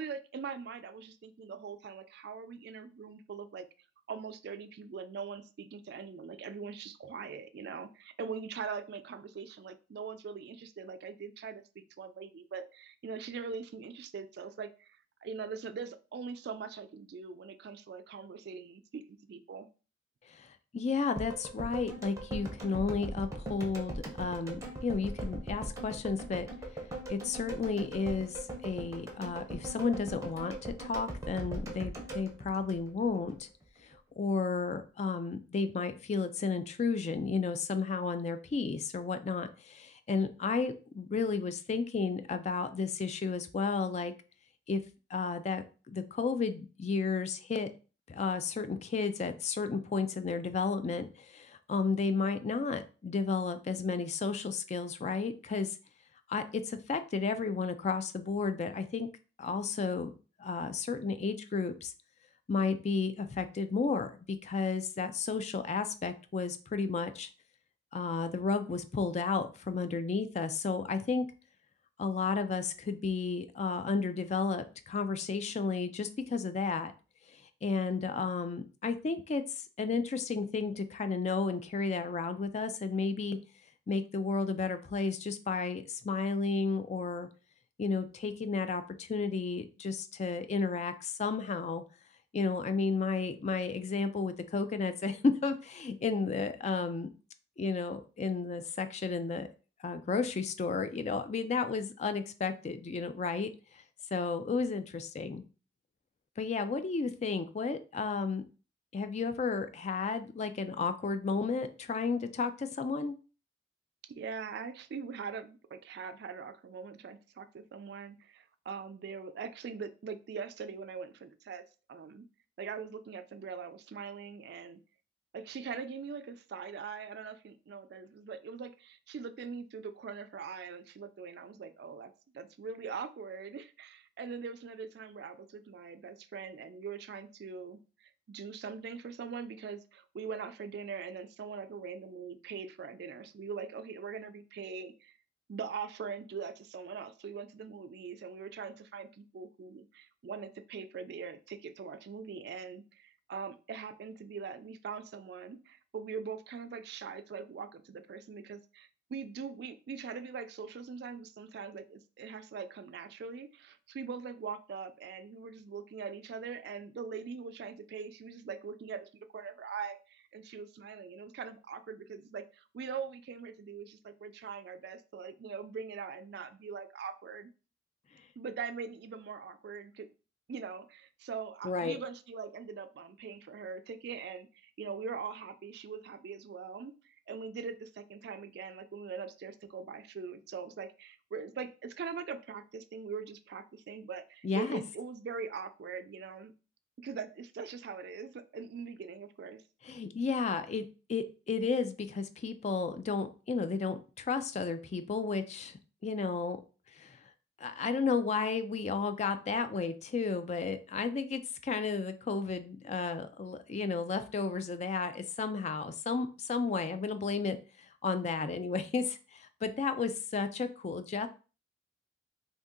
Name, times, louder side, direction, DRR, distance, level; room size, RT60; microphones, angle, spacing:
voice 1, 0.0-3.7 4.1-19.7 114.0-121.6 121.9-122.3 122.6-124.8 125.3-145.1 145.5-177.5 178.4-180.1 180.5-196.5 197.0-199.6, right 6 dB, 65° right, 11 dB, 0.3 m, -42 dB
voice 2, 20.3-26.5 27.1-33.5 34.2-44.1 44.7-44.8 45.1-47.7 48.1-55.8 56.3-59.1 59.4-60.1 60.4-61.9 62.5-67.3 67.9-71.3 72.0-76.9 77.6-83.4 83.9-87.3 87.8-91.8 92.3-97.1 97.6-99.5 99.8-103.5 104.1-105.4 106.4-108.4 108.9-113.1 181.6-182.0 194.4-194.8 199.9-206.6 207.0-207.2 207.6-217.6 218.0-221.3, left 4 dB, 40° left, 10 dB, 0.3 m, -33 dB
sound 1, 21.2-33.3 33.6-33.7, right 1 dB, 15° right, 0.6 m, -40 dB
2.6 x 2.6 x 3.5 m, 0.33 s
head